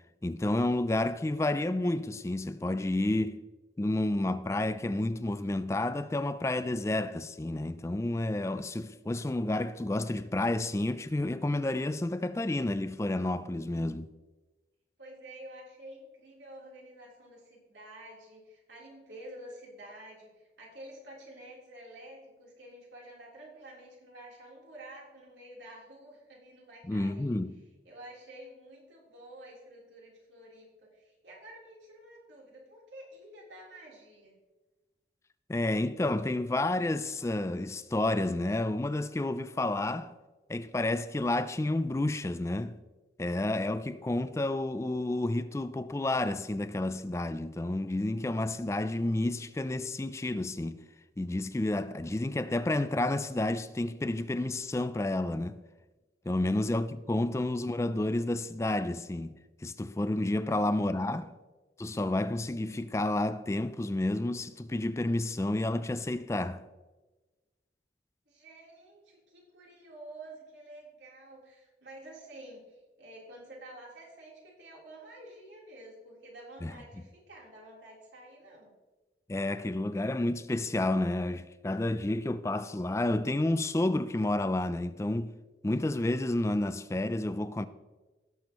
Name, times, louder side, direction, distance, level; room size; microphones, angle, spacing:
voice 1, 0.2-3.4 3.8-14.1 26.8-27.5 35.5-40.1 40.5-42.8 43.2-50.8 51.2-55.6 56.3-61.3 61.8-66.6 76.6-76.8 79.3-85.3 85.6-87.7, left 2 dB, 15° left, 0.3 m, -30 dB
voice 2, 15.0-27.4 27.8-34.4 56.2-56.8 60.4-61.3 68.3-78.7, right 1 dB, 90° right, 3.6 m, -50 dB
17.5 x 7.1 x 3.0 m
head